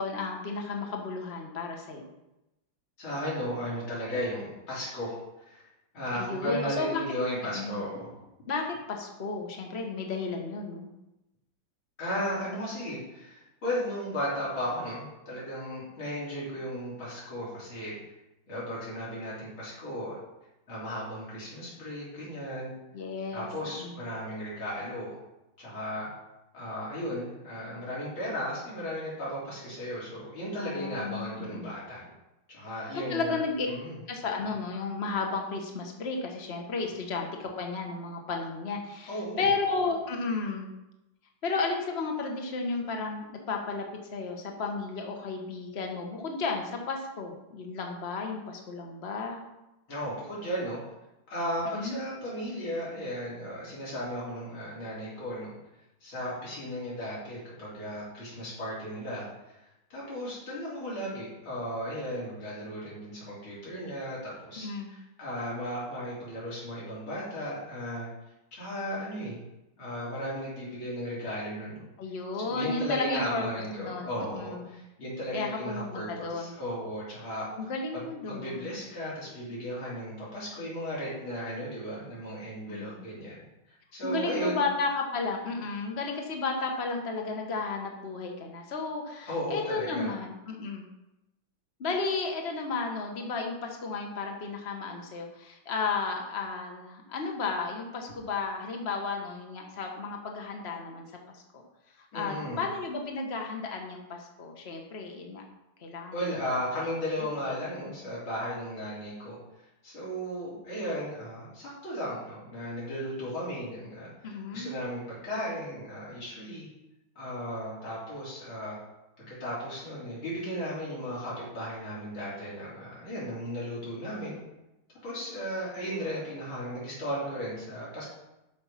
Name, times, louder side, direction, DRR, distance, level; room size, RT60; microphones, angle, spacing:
voice 1, 0.0-2.1 6.1-7.0 7.4-7.9 8.5-10.9 22.9-24.0 30.6-31.7 32.9-33.7 34.1-40.7 41.4-49.4 51.7-51.9 64.6-64.9 72.0-73.4 73.8-74.7 75.3-76.6 77.6-78.8 82.7-83.0 84.0-90.9 91.8-101.6 102.0-105.4 105.8-106.5 106.7-106.9 107.8-107.9 114.2-114.7, left 4 dB, 35° left, 2 dB, 1.4 m, -33 dB
voice 2, 3.0-5.2 5.5-5.6 5.9-8.1 12.0-18.0 18.5-20.1 20.7-22.7 23.3-25.1 25.6-26.1 26.5-32.0 32.5-33.3 33.7-33.9 39.1-39.4 49.9-50.8 51.3-55.5 56.0-59.3 59.9-68.1 68.5-69.4 69.8-71.8 72.4-77.5 77.9-83.4 83.7-84.6 89.3-90.1 102.1-102.6 106.1-109.4 109.8-114.1 114.5-116.7 117.2-118.8 119.3-124.4 125.0-128.0, equal, 70° left, -8 dB, 4.9 m, -35 dB
12.5 x 5.3 x 5.8 m, 0.94 s
omnidirectional pair, 2.3 m